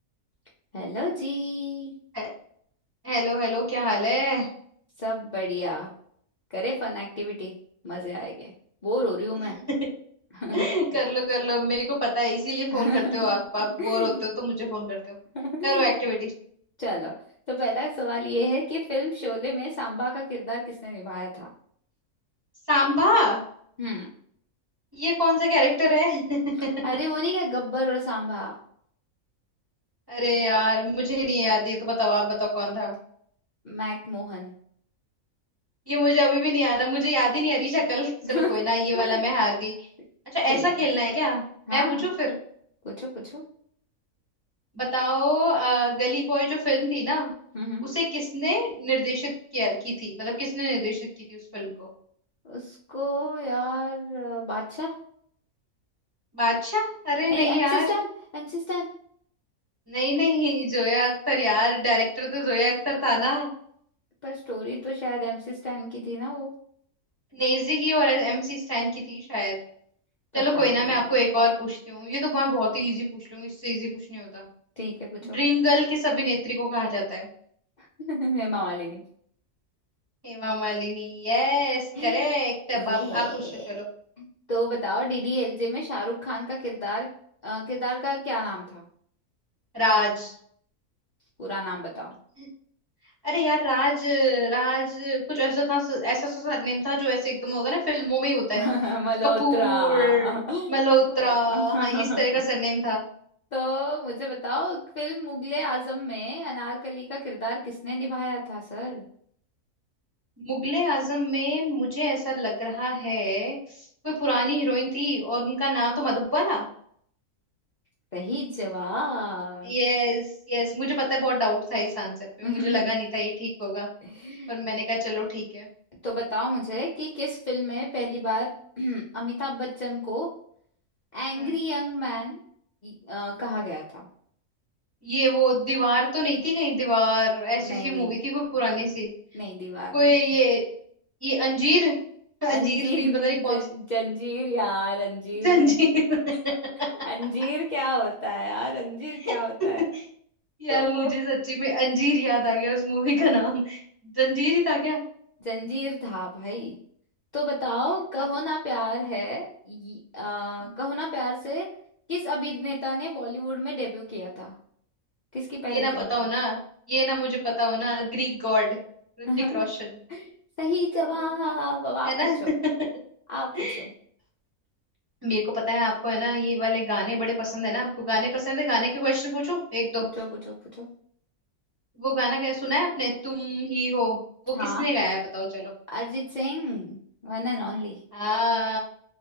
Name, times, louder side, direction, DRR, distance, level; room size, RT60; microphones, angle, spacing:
voice 1, 0.7-1.9 5.0-5.9 6.5-7.5 7.8-8.5 8.8-9.6 10.3-10.7 12.7-14.3 15.3-16.0 16.8-17.1 17.5-21.5 23.8-24.1 26.8-28.5 33.6-34.5 38.2-38.5 38.9-39.2 40.5-40.7 41.7-42.0 42.8-43.4 47.5-47.8 52.4-54.9 57.3-58.1 58.3-58.9 64.2-66.5 70.3-71.0 74.8-75.4 77.8-79.0 81.9-82.2 82.7-83.7 84.2-87.1 87.4-88.8 91.4-92.2 98.5-100.8 101.1-102.4 103.5-109.0 118.1-119.7 122.4-122.9 124.0-124.5 126.0-130.3 131.1-132.4 132.8-134.1 137.6-138.2 139.3-140.1 142.5-145.7 147.0-149.9 150.7-151.1 155.4-156.8 157.3-161.7 162.1-164.6 165.3-166.3 169.3-169.7 170.1-170.3 170.6-172.1 172.4-172.5 173.3-173.9 180.0-180.9 184.5-184.9 185.9-188.0, equal, 65° left, -3 dB, 0.4 m, -30 dB
voice 2, 3.0-4.5 9.5-9.6 10.5-15.2 15.6-16.3 22.7-23.4 25.0-26.7 30.1-32.9 35.9-39.7 40.3-42.3 44.7-47.3 47.8-51.9 56.3-57.9 59.9-63.5 67.4-69.6 70.3-74.5 75.2-77.3 80.2-83.8 89.7-90.3 92.4-92.5 93.2-98.6 99.2-100.4 100.7-103.0 110.4-113.6 114.0-116.7 119.6-123.9 124.5-125.7 131.3-131.5 135.0-139.1 139.9-140.6 141.2-142.0 142.4-143.6 145.4-145.9 146.3-147.1 149.2-149.3 149.9-150.0 150.6-155.0 160.6-160.7 165.6-166.6 166.9-168.8 169.2-169.3 169.5-169.8 172.0-172.4 173.5-173.8 175.2-180.1 182.0-184.2 184.5-185.7 188.1-188.8, equal, 20° right, -5 dB, 1.0 m, -25 dB
2.8 x 2.4 x 2.8 m, 0.62 s
omnidirectional pair, 1.5 m